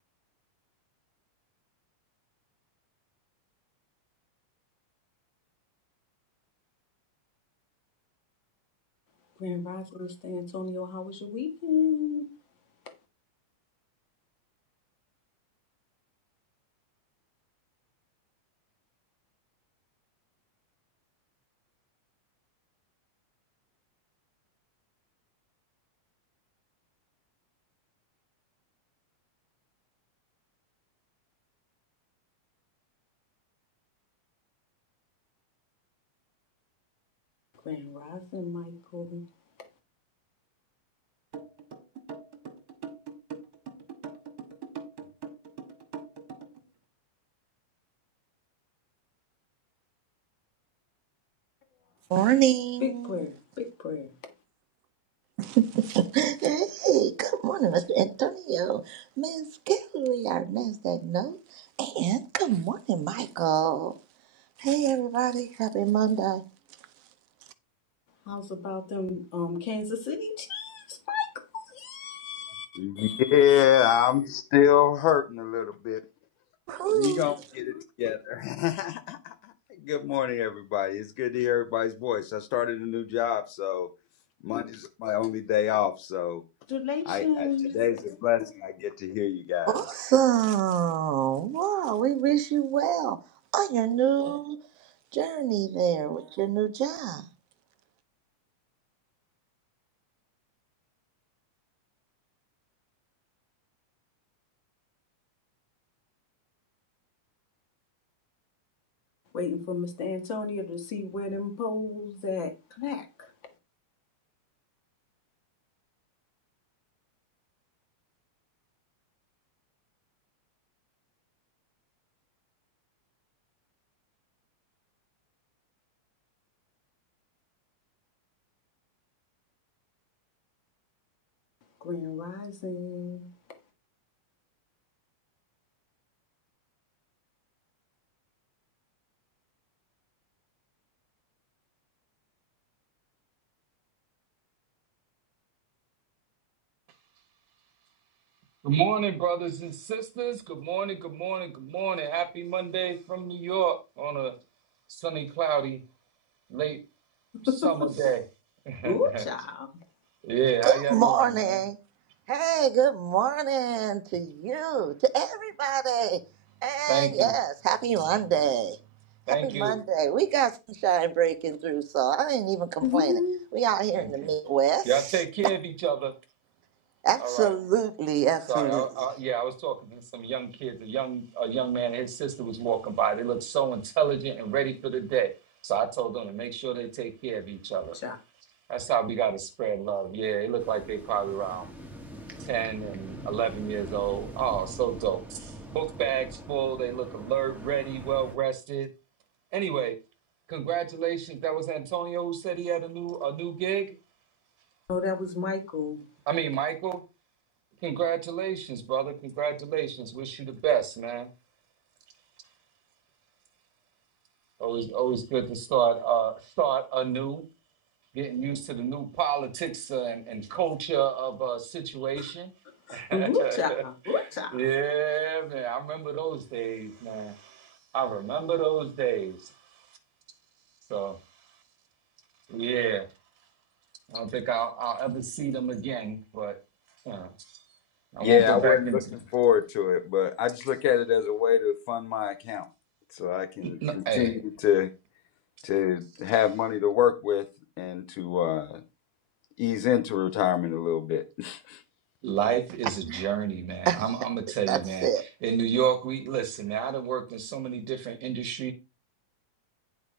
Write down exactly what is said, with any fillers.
Grand Rising, Mister Antonio, how was your weekend? Grand Rising, Michael. Morning. Big prayer, big prayer. Hey, good morning, Mister Antonio, Miss Kelly, our NASDAQ note, and good morning, Michael. Hey, everybody, happy Monday. How's about them um Kansas City Chiefs, Yeah, I'm still hurting a little bit. We Michael? gonna get it together. Good morning, everybody. It's good to hear everybody's voice. I started a new job, so Monday's my only day off. So I, I Congratulations. today's a blessing. I get to hear you guys. Awesome. Wow, we wish you well on your new journey there with your new job. Waiting for Mister Antonio to see where them poles at. Clack. Grand Rising. Good morning, brothers and sisters. Good morning, good morning, good morning. Happy Monday from New York on a sunny, cloudy, late summer day. Ooh, child. Yeah, how Good y'all doing, man? morning. Hey, good morning to you, to everybody. And Thank you. yes, happy Monday. Happy Thank you. Monday. We got sunshine breaking through, so I ain't even complaining. We out here in the Thank you. Y'all Midwest. take care of each other. All right. Absolutely, Sorry. I, absolutely. I, yeah, I was talking to some young kids. A young a young man and his sister was walking by. They looked so intelligent and ready for the day. So I told them to make sure they take care of each other. Child. That's how we got to spread love. Yeah, it looked like they probably around ten and eleven years old. Oh, so dope. Book bags full. They look alert, ready, well rested. Anyway, congratulations. That was Antonio who said he had a new a new gig. Oh, that was Michael. I mean, Michael. Congratulations, brother. Congratulations. Wish you the best, man. Always, always good to start uh start anew, getting used to the new politics uh, and, and culture of a uh, situation. Ooh, child. Ooh, child. Yeah, man. I remember those days, man. I remember those days. So, yeah. I don't think I'll, I'll ever see them again, but uh, I won't Yeah, I go back wasn't into looking forward to it, but I just look at it as a way to fund my account so I can no, hey, continue to to have money to work with and to uh, ease into retirement a little bit. life is a journey, man. I'm, I'm gonna tell you, That's man. it. In New York, we listen, man. I done worked in so many different industries.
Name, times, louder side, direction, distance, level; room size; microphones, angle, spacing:
voice 1, 9.4-12.3 37.7-39.2 52.8-54.1 68.3-72.7 73.0-74.1 86.7-87.7 109.3-113.3 131.8-133.3 157.3-157.7 158.8-159.7 172.8-173.4 188.0-188.2 204.9-206.0 222.2-222.3 222.9-224.6, left 6 dB, 45° left, 1.9 m, -31 dB
sound 1, 41.3-46.6, right 6 dB, 35° right, 1.9 m, -41 dB
voice 2, 52.1-53.3 55.4-63.9 64.6-66.4 76.7-77.3 89.7-93.2 93.5-94.6 95.1-97.3 160.6-161.8 162.3-166.2 166.6-168.8 169.3-173.2 173.5-174.9 177.0-178.9 253.1-253.3 253.9-254.0 254.7-255.2, right 10 dB, 70° right, 1.6 m, -26 dB
voice 3, 72.8-76.0 76.9-79.5 79.8-83.9 84.4-86.4 87.1-87.5 87.7-89.8 238.2-239.0 239.3-242.7 243.1-244.3 244.6-244.9 245.6-247.5 247.8-248.8 249.6-251.8, left 11 dB, 85° left, 2.2 m, -25 dB
voice 4, 148.6-154.3 154.9-155.8 156.5-156.8 157.6-158.2 158.7-159.2 160.2-161.6 166.9-167.3 169.3-169.8 173.9-174.3 174.9-176.1 177.2-177.5 178.5-185.3 185.6-188.0 188.7-191.7 192.4-198.9 199.5-200.0 200.5-204.0 206.3-207.0 207.8-211.3 214.6-217.4 218.1-222.5 222.9-224.2 224.5-229.5 230.9-231.2 232.5-233.1 234.1-236.6 237.1-237.6 238.1-239.0 243.6-244.4 252.2-258.7, right 9 dB, 85° right, 2.7 m, -29 dB
sound 2, 190.6-198.4, equal, ahead, 0.6 m, -43 dB
10.0 x 5.0 x 5.1 m
omnidirectional pair, 3.5 m